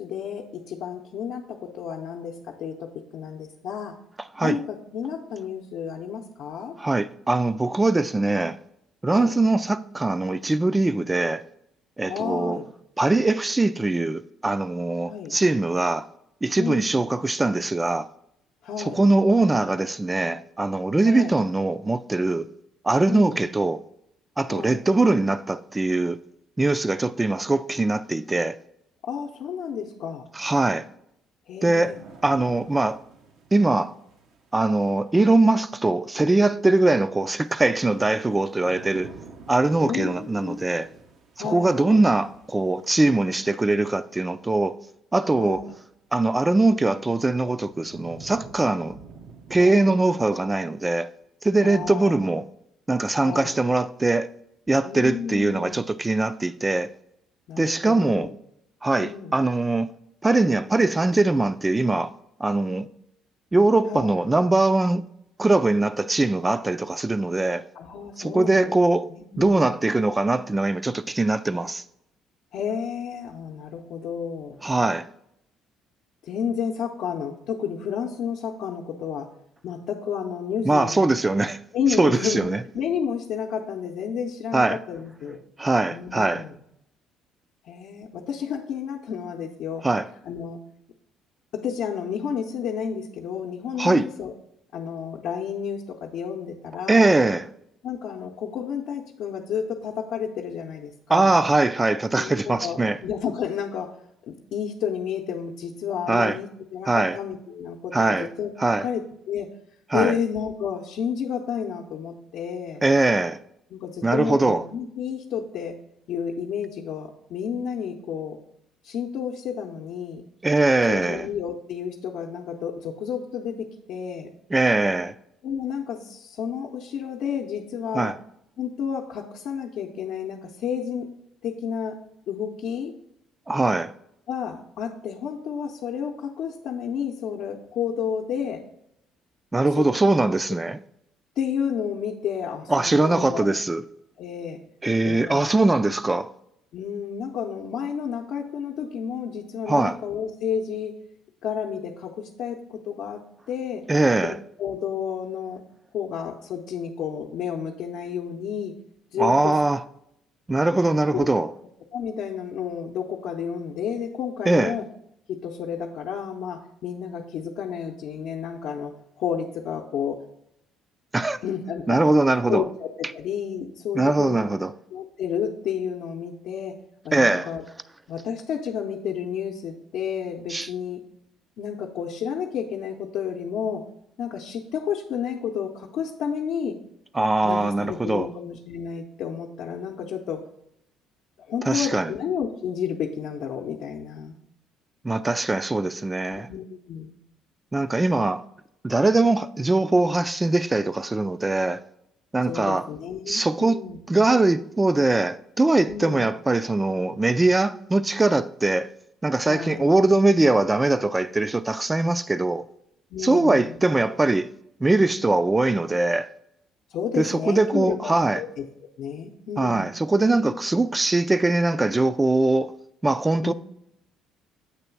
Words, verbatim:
で一番気になったことは何ですかというトピックなんですが、はい。何か気になったニュースありますか？はい。あの、僕はですね、フランスのサッカーの一部リーグで、えっはと、パリ エフシー という、あい、はの、い。チームが一部にうん、昇格したんですが、そこはい。のオーナーがですね、あの、ルイ・ヴィトンはい。の持ってるアルノー家と、あとレッはい。ドブルになったっていうニュースがちょっと今すごく気になっていて、ああ、そうなんですか。はい。へで、え。あの、まあ、今、あの、イーロン・マスクと競り合ってるぐらいのこう世界一の大富豪と言われてるアルノー家なうん。なので、そこがはい。どんなこうチームにしてくれるかっていうのと、あと、はい。あの、アルノー家は当然のごとく、そのサッカーの経営のノウハウがないので、それでレッドブルあもなんかあ、参加してはい。もらってやっうてるっていうのがん。ちょっと気になっていて、で、しなるほど。かも、はい、あうん。の、パリにはパリ・サンジェルマンっていう今、あの、ヨーロッパはい。のナンバーワンクラブになったチームがあったりとかするので、ああ、そこでそうなんですこう、ね。どうなっていくのかなっていうのが今ちょっと気になってます。へえ、ああ、なるほど。はい。全然サッカーの、特にフランスのサッカーのことは、全くあのニュースまあ、そうでもですよね。目にも そうですよね。目にもしてなかったんで、全然知らなはい。かったです。はい。はい。うん。へえ、私が気になったのはですよ、はい。あの、私あの日本に住んでないんですけど、日本のはい。ニュースをあの ライン ニュースとかで読んでたえら、え。なんかあの国分太一くんがずっと叩かれてるじゃないですああ、か。はいはい、叩かれてなんか、ますね。いや、だからなんか、いい人に見えても、実はあんまはい。りいい人じゃなかったはい。みたいなことがはい。ずっと書はい。かれてて、はい。ええ、なんか信じがたいなと思って、ええ。なんかずっなると思ってたら、ほんほど。といい人っていうイメージがみんなにこう浸透してたのに、えそうじゃないえ。よっていう人がなんかど続々と出てきて、ええ。でもなんかその後ろで実ははい。本当は隠さなきゃいけないなんか政治的な動きはい。があって、本当はそれを隠すためにそれ報道でなるほど、そうなんですね。っていうのを見て、あ、あ、知らなかったそうかです。って、へえ、あ、そうなんですか。うん、なんかあの前の中居君の時も実は何かはを政治絡みで隠したいことがあって、い。えで、え。報道の方がそっちにこう目を向けないように、ずっとああ、なるほどなるほど。みたいなのをどこかで読んで、で、今ええ。回もきっとそれだから、まあ、みんなが気づかないうちにね、なんかあの法律がこう、うん、なんかなるほどなるほど。通っちゃってたり、そういうなるほどなるほど。ことになってるっていうのを見て、あ、ええ。なんか私たちが見てるニュースって別になんかこう知らなきゃいけないことよりも、なんか知って欲しくないことを隠すために流ああ、なるされてるのかほど。もしれないって思ったら、なんかちょっと本当は確かに。何を信じるべきなんだろうみたいな。まあ、確かにそうですね。うん。なんか今、誰でもは情報を発信できたりとかするので、なんそうですか、ね。そこうん。がある一方で、とは言ってもうん。やっぱりそのメディアの力って、なんか最近はい。オールドメディアはダメだとか言ってる人たくさんいますけど、うそうは言ってん。もやっぱり見る人は多いので、そうで、そこですね。でこう、権力ははい。強いですよね。うはい。ん。そこでなんかすごく恣意的になんか情報を、まあ、コント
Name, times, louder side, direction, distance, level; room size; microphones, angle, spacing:
voice 1, 0.0-4.0 4.4-6.8 9.1-9.3 12.1-12.7 15.1-15.4 16.6-16.9 18.6-19.0 21.0-21.3 23.1-23.4 24.5-24.8 29.0-30.3 31.5-32.0 35.2-35.3 39.8-40.2 40.4-40.6 41.4-42.0 45.4-45.6 49.6-49.9 51.6-52.1 53.2-53.6 54.8-55.8 57.5-58.3 59.0-59.4 63.9-64.1 67.7-68.7 69.1-69.7 72.5-74.6 76.2-79.3 79.6-81.1 81.7-82.5 82.7-85.4 85.9-86.6 87.7-89.8 90.3-90.6 91.5-94.3 94.7-97.1 97.8-101.3 102.1-103.9 104.3-108.5 108.8-109.5 109.9-112.8 113.7-115.8 116.1-118.4 118.8-120.2 120.9-124.3 125.4-128.1 128.6-131.1 131.4-132.0 132.3-133.0 134.3-138.6 139.8-139.9 141.4-143.5 144.2-144.6 145.0-145.5 146.7-150.9 151.4-153.2 153.5-153.8 154.2-155.6 155.9-158.7 159.1-159.5 161.1-161.3 161.9-164.9 165.3-170.2 171.4-172.0 172.5-172.9 173.1-174.5 174.9-176.8 177.0-177.6 178.1-181.0 181.6-183.8 184.2-186.8 187.4-190.4 191.5-194.4 196.3-197.2 202.4-204.0 205.9-206.2 209.5-209.8 213.1-213.8 216.9-218.6 219.0-219.9 223.4-223.5, left 7 dB, 70° left, 0.7 m, -31 dB
voice 2, 6.8-8.6 9.0-11.4 12.0-12.6 13.0-16.1 16.4-18.1 18.9-22.5 22.8-23.8 24.4-26.2 26.6-28.6 30.4-30.9 31.6-31.9 32.2-33.0 33.5-33.9 34.5-39.1 39.5-40.9 41.4-44.8 45.1-45.6 46.1-49.0 49.5-51.1 51.4-52.5 52.9-54.3 54.7-56.9 57.6-58.3 58.8-59.9 60.2-62.1 62.4-62.9 63.5-65.0 65.4-67.6 68.2-69.1 69.4-71.8 74.6-75.1 80.6-81.6 82.0-82.6 84.5-84.8 85.6-86.5 89.8-90.1 93.8-94.1 96.9-97.5 101.1-103.0 106.1-106.4 106.9-107.2 107.9-108.3 108.6-108.9 109.9-110.1 112.8-113.4 114.0-114.6 120.4-121.3 124.5-125.1 127.9-128.2 133.5-133.9 139.5-140.8 142.7-143.8 144.8-146.3 149.7-150.0 153.9-154.4 159.2-159.8 160.5-161.5 164.5-164.7 171.1-171.4 171.9-172.6 173.9-174.7 177.1-177.5 180.5-180.7 187.1-188.3 191.7-192.1 195.0-196.5 197.7-198.4 198.8-201.8 202.3-202.9 203.3-203.8 204.1-208.9 209.2-212.6 213.2-214.5 214.8-216.3 217.1-218.4 219.6-222.7 223.0-223.5, right 2 dB, 15° right, 0.4 m, -21 dB
sound 1, 31.8-34.9 37.3-43.6 46.2-46.3 46.9-49.7, right 5 dB, 65° right, 0.8 m, -47 dB
8.1 x 3.0 x 5.8 m
supercardioid pair, 80°, 0 cm